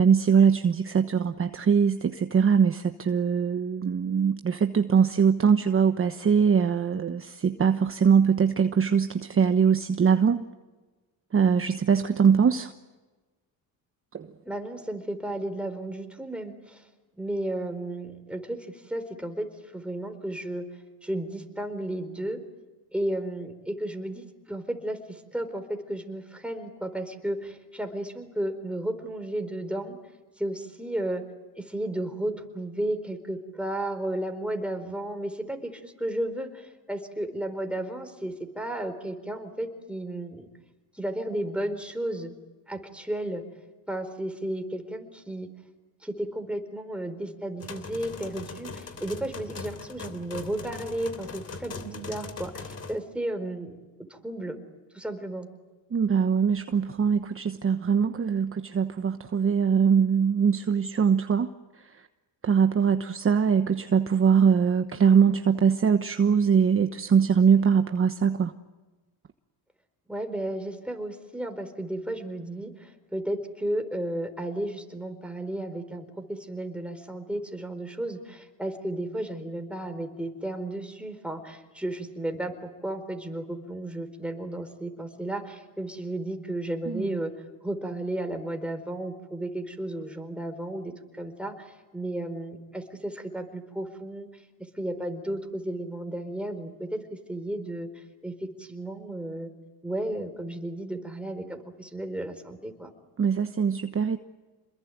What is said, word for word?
Même si voilà, tu me dis que ça te rend pas triste et cetera, mais ça te mmh, le fait de penser autant, tu vois, au passé, heu, c'est pas forcément peut-être quelque chose qui te fait aller aussi de l'avant? Heu, je sais pas ce que tu en penses? Bah, non, ça me fait pas aller de l'avant du tout même. Mais hem, le truc, c'est que c'est ça, c'est qu'en fait, il faut vraiment que je je distingue les deux et hem et que je me dise qu'en fait, là, c'est stop, en fait, que je me freine, quoi. Parce que j'ai l'impression que me replonger dedans, c'est aussi, heu, essayer de retrouver quelque part, heu, la moi d'avant. Mais c'est pas quelque chose que je veux parce que la moi d'avant, c'est c'est pas, heu, quelqu'un, en fait, qui, mmh, qui va faire des bonnes choses actuelles. Enfin, c'est c'est quelqu'un qui qui était complètement, heu, déstabilisée, perdue et des fois je me dis que j'ai l'impression que j'ai envie de me reparler, enfin c'est des trucs un peu bizarres quoi. C'est assez, hem, trouble, tout simplement. Bah, ouais, mais je comprends. Écoute, j'espère vraiment que que tu vas pouvoir trouver, hem, une solution en toi, par rapport à tout ça et que tu vas pouvoir, heu, clairement, tu vas passer à autre chose et et te sentir mieux par rapport à ça, quoi. Ouais, ben j'espère aussi, hein, parce que des fois je me dis peut-être que, heu, aller justement parler avec un professionnel de la santé, de ce genre de choses, parce que des fois j'arrive même pas à mettre des termes dessus. Enfin, je je sais même pas pourquoi en fait je me replonge, finalement dans ces pensées-là, même si je me dis que j'aimerais, Mmh. heu, reparler à la moi d'avant ou prouver quelque chose aux gens d'avant ou des trucs comme ça. Mais, hem, est-ce que ça serait pas plus profond? Est-ce qu'il y a pas d'autres éléments derrière? Donc peut-être essayer de effectivement, ouais, heu, comme je l'ai dit, de parler avec un professionnel de la santé, quoi. Mais ça, c'est une super idée.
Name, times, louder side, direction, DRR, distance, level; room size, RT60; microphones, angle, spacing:
voice 1, 0.0-10.5 11.3-12.7 14.1-14.3 55.9-62.1 62.4-68.5 86.9-87.2 103.2-104.2, right 6 dB, 30° right, 8 dB, 1.2 m, -22 dB
voice 2, 14.5-16.9 17.2-20.6 21.0-22.4 22.9-30.0 30.4-31.2 31.6-40.5 40.9-42.3 42.7-43.4 43.9-45.5 46.0-53.7 54.1-54.6 54.9-55.5 70.1-87.3 87.6-94.3 94.8-99.5 99.8-102.9, right 1 dB, 5° right, 6 dB, 4.4 m, -33 dB
sound 1, 47.6-53.0, left 4 dB, 35° left, 3.0 m, -40 dB
27.5 x 21.5 x 9.4 m, 1.2 s
supercardioid pair, 85°, 42 cm